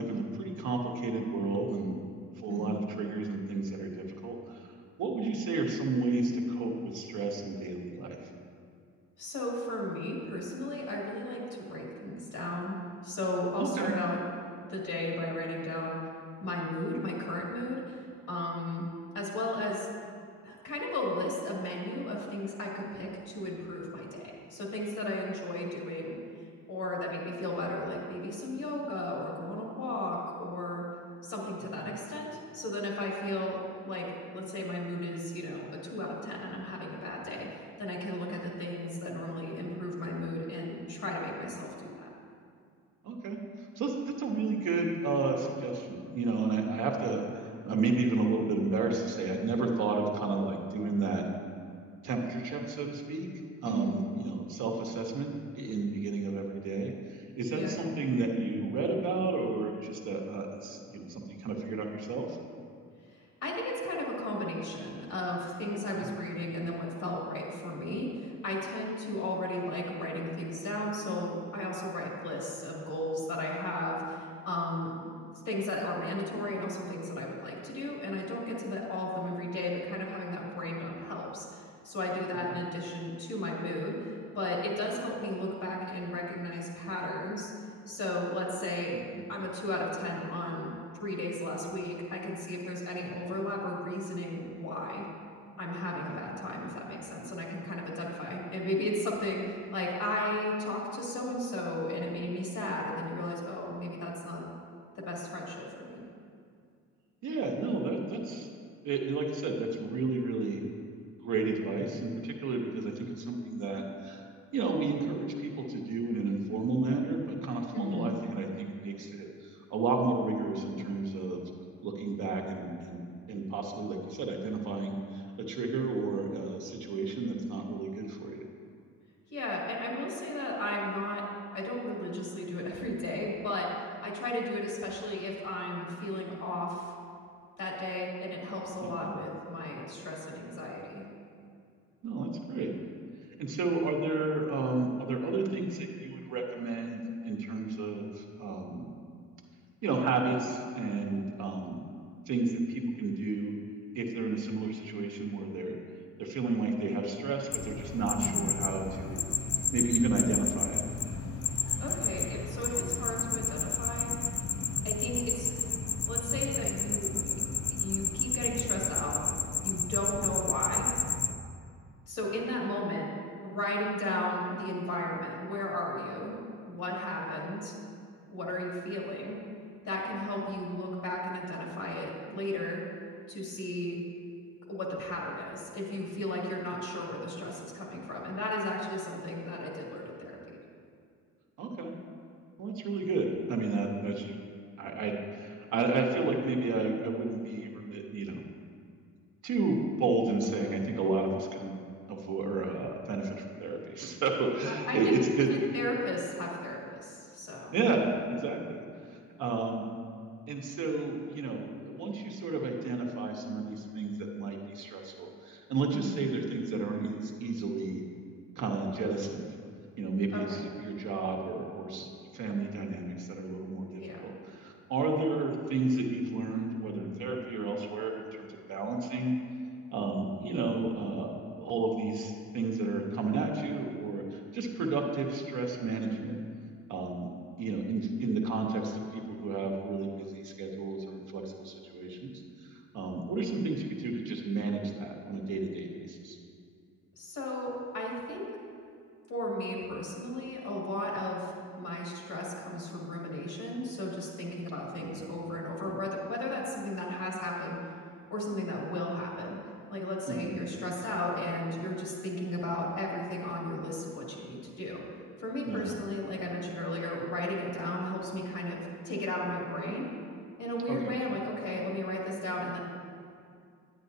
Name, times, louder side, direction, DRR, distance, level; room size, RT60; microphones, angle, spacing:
voice 1, 0.0-2.0 2.4-4.6 5.0-8.3 13.6-13.9 31.8-31.9 43.0-43.4 43.8-51.2 52.0-53.3 53.6-62.4 65.9-66.1 88.9-89.2 96.1-96.2 107.2-108.5 108.8-110.6 111.2-114.2 114.5-121.4 121.8-123.0 123.3-128.4 138.8-139.1 142.0-142.7 143.4-148.9 149.8-151.8 152.3-153.5 153.9-155.8 156.2-159.2 159.7-160.8 191.6-191.9 192.6-194.4 194.8-198.4 199.4-201.8 202.1-205.5 207.7-208.8 209.1-209.8 210.5-218.0 218.6-219.4 220.0-222.1 222.3-229.3 229.9-231.3 231.6-236.4 236.9-237.3 237.6-242.3 242.7-246.4 255.0-255.3 255.8-256.0 260.3-260.6 265.7-266.0 270.9-271.1, right 3 dB, 80° right, 2 dB, 1.0 m, -32 dB
voice 2, 2.5-2.9 9.2-12.8 13.0-14.2 14.7-16.0 16.4-18.0 18.3-18.9 19.1-19.9 20.4-26.2 26.7-30.8 31.2-33.6 33.8-34.1 34.3-42.1 53.6-54.0 57.5-57.8 63.4-75.1 75.5-87.5 87.9-89.0 89.3-90.7 91.0-95.1 95.6-104.4 104.9-106.0 117.7-118.2 129.3-131.2 131.5-133.7 134.0-136.9 137.6-141.0 158.2-158.5 161.8-164.1 164.8-165.7 166.1-167.1 167.7-169.2 169.6-170.9 172.1-173.1 173.4-176.4 176.7-177.7 178.3-179.4 179.8-182.8 183.3-184.0 184.7-190.4 204.6-205.1 205.5-207.7 215.9-216.3 220.3-220.7 224.0-224.3 247.2-248.5 249.3-251.5 251.8-257.9 258.3-259.6 259.9-265.0 265.4-268.8 269.0-270.1 270.6-272.8, left 1 dB, 75° left, -2 dB, 2.3 m, -35 dB
sound 1, 157.5-171.3, left 6 dB, 50° left, 0.6 m, -32 dB
9.8 x 9.2 x 2.7 m, 2.2 s
cardioid pair, 90°, 30 cm